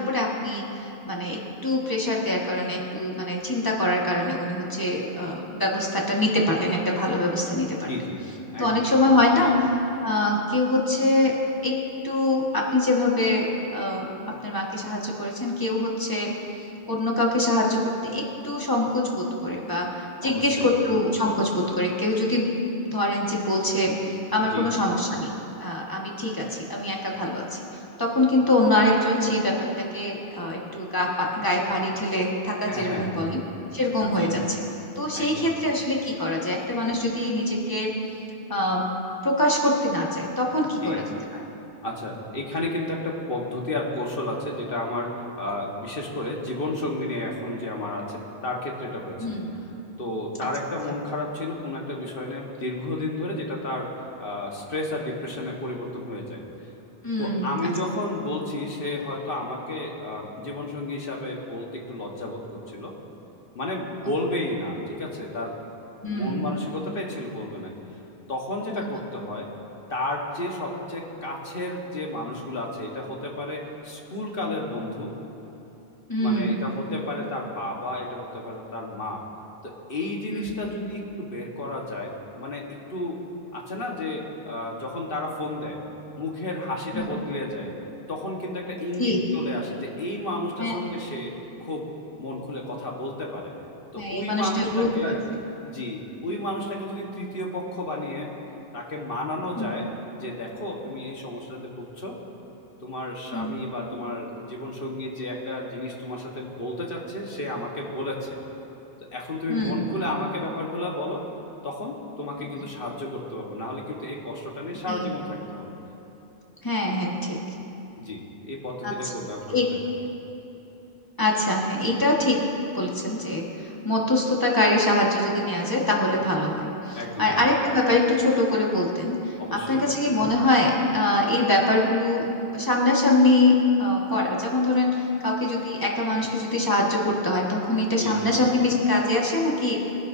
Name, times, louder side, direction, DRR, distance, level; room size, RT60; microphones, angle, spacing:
voice 1, 0.0-7.9 8.6-9.8 10.0-11.3 11.6-11.8 12.0-16.3 16.9-22.5 22.8-25.3 25.6-29.6 29.9-33.4 33.7-34.4 34.9-37.9 38.5-38.9 39.2-41.0 49.2-49.5 57.0-57.5 66.0-66.6 68.7-68.9 76.1-76.6 80.3-80.5 86.9-87.1 89.0-89.2 90.6-90.7 93.9-95.1 99.6-99.7 103.3-103.5 109.5-109.8 114.9-115.1 116.6-117.4 118.8-119.1 119.5-119.6 121.2-122.4 122.7-132.2 132.5-133.5 133.8-139.8, left 2 dB, 20° left, -3 dB, 1.7 m, -24 dB
voice 2, 7.9-8.2 8.5-8.9 9.4-9.5 20.2-20.7 24.5-24.7 32.6-33.3 34.1-34.3 35.1-35.5 40.8-41.0 41.8-49.2 50.0-53.9 54.2-56.4 57.2-62.4 62.7-62.9 63.5-65.5 66.0-67.7 68.3-69.5 69.9-75.1 76.2-79.2 79.9-82.6 82.9-83.2 83.5-85.8 86.2-87.7 88.1-91.3 91.6-91.9 92.2-93.5 93.9-95.2 95.6-98.3 98.7-99.9 100.2-102.2 102.8-108.4 109.1-111.2 111.6-115.7 118.0-119.8 126.9-127.3 129.4-129.8 138.0-138.3, left 1 dB, 55° left, -1 dB, 1.7 m, -32 dB
22.5 x 11.5 x 2.7 m, 3.0 s
omnidirectional pair, 1.1 m